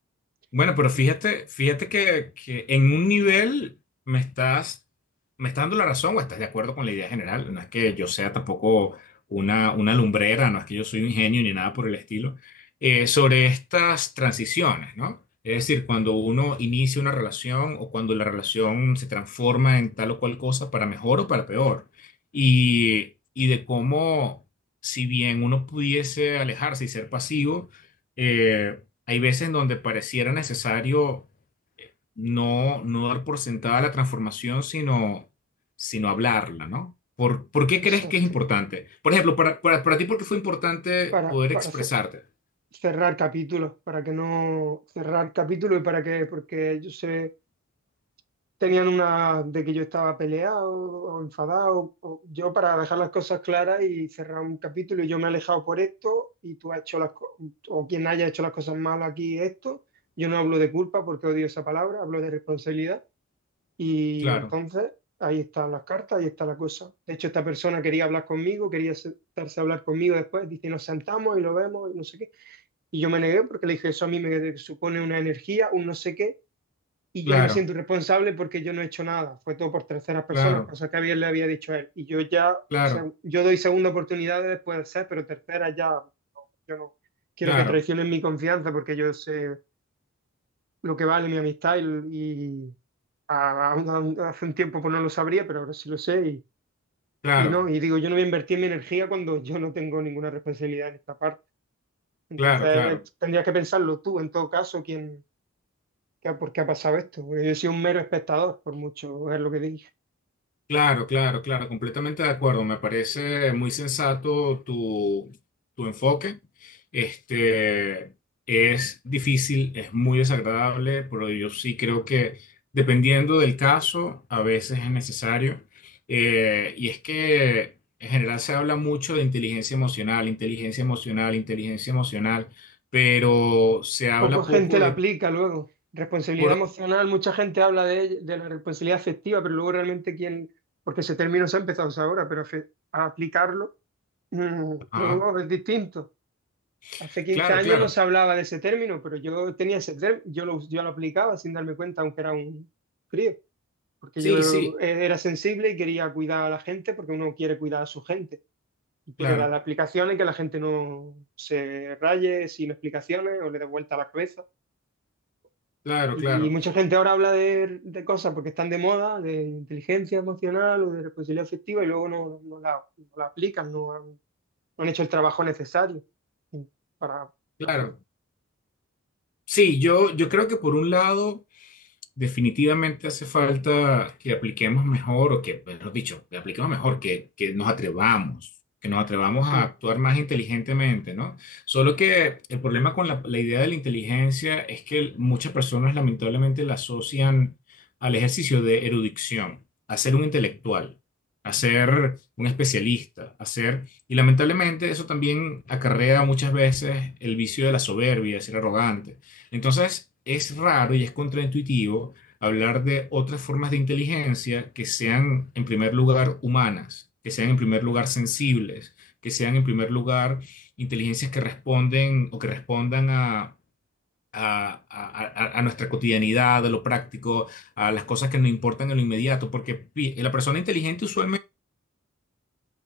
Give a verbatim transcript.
Bueno, pero fíjate, fíjate que, que en un nivel me estás, me estás dando la razón o estás de acuerdo con la idea general. No es que yo sea tampoco una, una lumbrera, no es que yo soy un genio ni nada por el estilo, eh, sobre estas transiciones, ¿no? Es decir, cuando uno inicia una relación o cuando la relación se transforma en tal o cual cosa para mejor o para peor. Y, y de cómo, si bien uno pudiese alejarse y ser pasivo, eh, hay veces en donde pareciera necesario eh, no, no dar por sentada la transformación, sino, sino hablarla, ¿no? ¿Por, por qué crees que es Exacto. importante? Por ejemplo, para, para, para ti, ¿por qué fue importante Para, poder para ce- expresarte? cerrar capítulos, para que no cerrar capítulos y para que, porque ellos se tenían una de que yo estaba peleado o enfadado, o yo para dejar las cosas claras y cerrar un capítulo y yo me he alejado por esto y tú has hecho las cosas, o quien haya hecho las cosas mal aquí esto, yo no hablo de culpa porque odio esa palabra, hablo de responsabilidad y Claro, entonces ahí están las cartas, ahí está la cosa. De hecho, esta persona quería hablar conmigo, quería sentarse a hablar conmigo después, dice, nos sentamos y lo vemos y no sé qué. Y yo me negué porque le dije, eso a mí me supone una energía, un no sé qué, y yo me claro, siento responsable porque yo no he hecho nada. Fue todo por terceras personas, claro, cosa que bien le había dicho a él. Y yo ya, claro, yo doy segunda oportunidad después de ser, pero tercera ya, no, yo no quiero que claro. traicionen mi confianza porque yo sé lo que vale mi amistad y, y a- a- hace un tiempo pues no lo sabría, pero ahora sí lo sé y, y no, Claro, y digo, yo no voy a invertir mi energía cuando yo no tengo ninguna responsabilidad en esta parte. claro, claro. Entonces tendrías que pensarlo tú, en todo caso, quién, qué, por qué ha pasado esto. Porque yo soy un mero espectador, por mucho es lo que dije. Claro, claro, claro, completamente de acuerdo. Me parece muy sensato tu, tu enfoque. Este, es difícil, es muy desagradable, pero yo sí creo que dependiendo del caso, a veces es necesario. Eh, y es que en general se habla mucho de inteligencia emocional, inteligencia emocional, inteligencia emocional, pero se Poca habla gente poco la de... aplica luego. Responsabilidad por- emocional, mucha gente habla de, de la responsabilidad afectiva, pero luego realmente quién, porque ese término se ha empezado a usar ahora, pero afe- a aplicarlo mm, Ajá, luego es distinto. Hace quince claro, años no claro. se hablaba de ese término, pero yo tenía ese término, yo lo, yo lo aplicaba sin darme cuenta, aunque era un crío, porque Sí, yo sí, era sensible y quería cuidar a la gente, porque uno quiere cuidar a su gente y quiere darle claro. explicaciones y que la gente no se raye sin explicaciones o le dé vuelta a la cabeza. Claro, Y claro. mucha gente ahora habla de, de cosas porque están de moda, de inteligencia emocional o de responsabilidad afectiva y luego no, no la, no la aplican, no han, no han hecho el trabajo necesario para, para Claro. Sí, yo, yo creo que por un lado, definitivamente hace falta que apliquemos mejor, o que, mejor dicho, que apliquemos mejor, que, que nos atrevamos, que nos atrevamos a mm, actuar más inteligentemente, ¿no? Solo que el problema con la, la idea de la inteligencia es que muchas personas lamentablemente la asocian al ejercicio de erudición, a ser un intelectual, a ser un especialista, a ser... Y lamentablemente eso también acarrea muchas veces el vicio de la soberbia, de ser arrogante. Entonces, es raro y es contraintuitivo hablar de otras formas de inteligencia que sean, en primer lugar, humanas, que sean, en primer lugar, sensibles, que sean, en primer lugar, inteligencias que responden o que respondan a, a, a- a- a nuestra cotidianidad, a lo práctico, a las cosas que nos importan en lo inmediato, porque pi- la persona inteligente usualmente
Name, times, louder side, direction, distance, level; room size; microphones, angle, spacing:
voice 1, 0.5-3.7 4.1-4.8 5.4-9.0 9.3-12.5 12.8-15.2 15.4-21.8 22.3-23.1 23.4-24.4 24.8-27.7 28.2-28.8 29.1-31.2 31.8-31.9 32.2-35.2 35.8-36.9 37.2-42.2 64.2-64.5 77.3-77.6 80.3-80.7 82.7-83.0 87.4-87.8 97.2-97.5 102.4-103.0 110.7-115.3 115.8-118.1 118.5-122.4 122.7-125.6 126.1-127.7 128.0-134.9 136.4-136.6 144.9-145.2 146.8-147.9 154.2-154.7 159.2-159.5 165.9-166.5 177.7-178.0 179.5-181.4 182.2-188.4 188.8-197.5 198.0-199.6 199.9-200.9 201.4-212.1 212.4-218.9 219.2-223.5 224.3-231.4, left 4 dB, 40° left, 0.5 m, -23 dB
voice 2, 41.1-41.9 42.8-47.3 48.6-59.8 60.2-63.0 63.8-64.9 65.2-72.6 72.9-76.3 77.1-82.6 82.9-86.0 86.4-86.9 87.4-89.6 90.8-92.7 93.3-96.4 97.4-101.3 102.3-105.2 106.2-109.8 134.2-135.7 135.9-140.5 140.9-142.7 142.9-143.7 144.3-146.1 147.0-152.7 153.1-153.3 154.2-158.3 159.2-164.3 166.1-172.8 173.2-174.1 174.8-176.0 176.5-176.7 177.0-177.3 189.5-189.7, right 4 dB, 45° right, 0.6 m, -25 dB
5.4 x 4.2 x 5.1 m
head